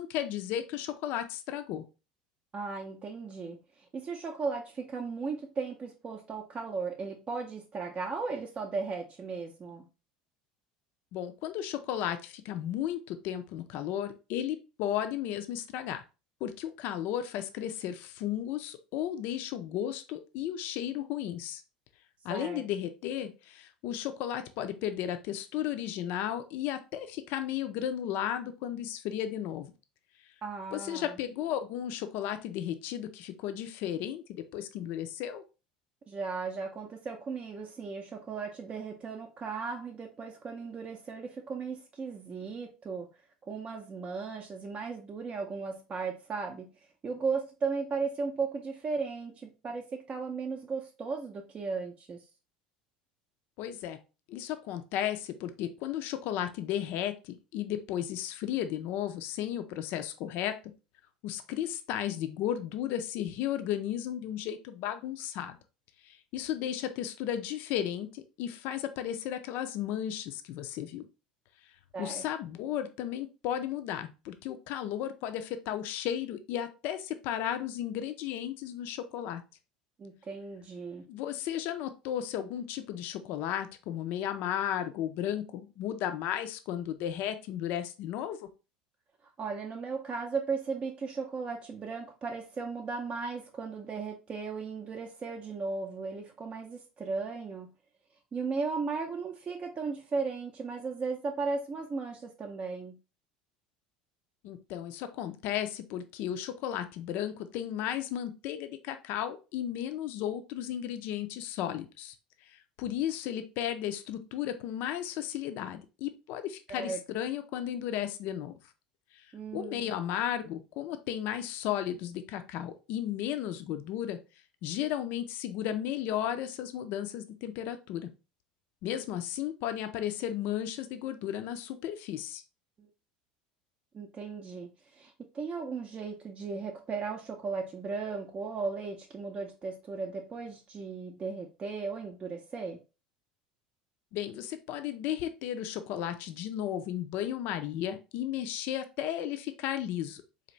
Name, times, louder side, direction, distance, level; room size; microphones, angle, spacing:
voice 1, 0.0-1.8 11.1-16.0 16.4-21.6 22.2-29.7 30.7-35.4 53.6-54.0 54.3-60.5 61.2-65.6 66.0-71.1 72.0-79.4 81.1-88.4 104.4-112.1 112.5-118.5 119.1-119.3 119.5-124.2 124.6-128.1 128.8-132.4 144.1-150.2, left 11 dB, 50° left, 0.4 m, -34 dB
voice 2, 2.5-9.9 22.3-22.6 30.4-31.2 36.1-43.1 43.5-46.7 47.0-52.3 71.9-72.2 80.0-81.1 89.2-97.7 98.3-103.0 116.7-117.0 119.3-119.9 132.8-132.9 133.9-142.8, right 4 dB, 30° right, 0.5 m, -36 dB
4.0 x 2.5 x 3.1 m
figure-of-eight pair, 70°, 4 cm